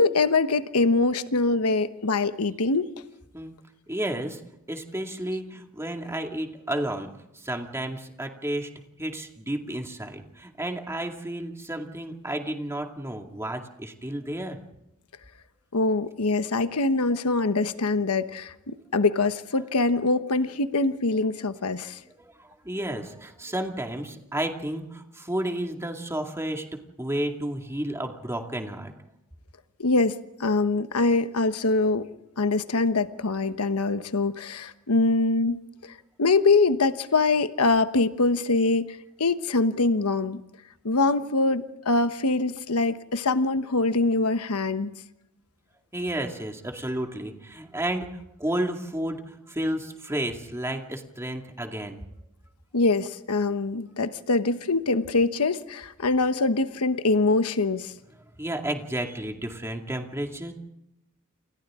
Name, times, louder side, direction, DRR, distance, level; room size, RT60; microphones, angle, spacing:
voice 1, 0.0-2.9 15.7-22.0 29.8-32.1 32.4-35.9 36.2-40.4 40.8-44.9 52.7-57.9, left 3 dB, 85° left, 10 dB, 1.1 m, -24 dB
voice 2, 3.9-4.4 4.7-8.7 9.0-14.6 22.0-28.9 45.9-52.0 58.4-60.5, right 1 dB, 10° right, 3 dB, 2.2 m, -32 dB
29.5 x 28.0 x 3.7 m, 0.87 s
head